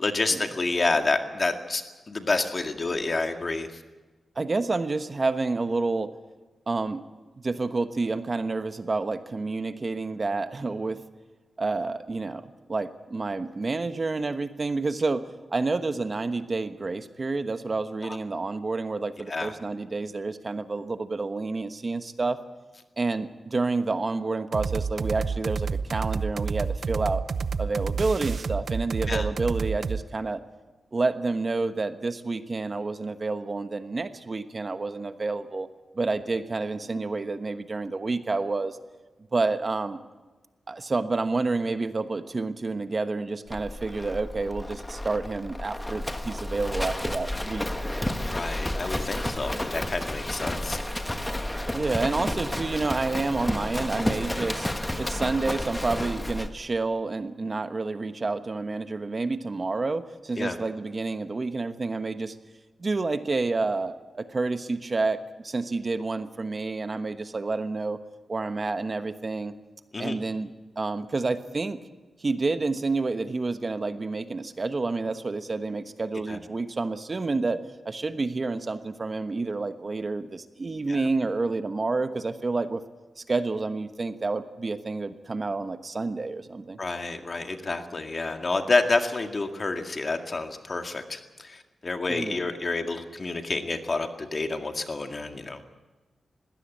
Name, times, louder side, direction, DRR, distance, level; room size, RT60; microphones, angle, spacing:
voice 1, 0.0-3.8 18.0-18.2 19.3-19.5 29.1-29.3 48.3-50.8 60.4-60.6 69.9-70.2 76.3-76.4 80.9-81.0 86.8-95.6, left 3 dB, 45° left, 5 dB, 2.1 m, -29 dB
voice 2, 4.4-6.1 6.7-7.0 7.4-11.0 11.6-22.4 23.0-27.2 27.6-30.4 30.9-35.7 36.0-38.8 39.3-40.0 40.7-48.3 51.7-54.7 55.0-62.4 62.8-68.0 68.3-69.5 70.0-70.5 70.8-71.8 72.2-82.8 83.2-86.8 92.1-92.4, right 3 dB, 40° right, 10 dB, 1.2 m, -29 dB
sound 1, 24.5-30.0, right 5 dB, 65° right, 0.7 m, -29 dB
Livestock farm animals working animals, 43.5-56.5, left 1 dB, 10° left, 1.6 m, -31 dB
20.0 x 16.5 x 8.5 m, 1.2 s
cardioid pair, 70°, 0 cm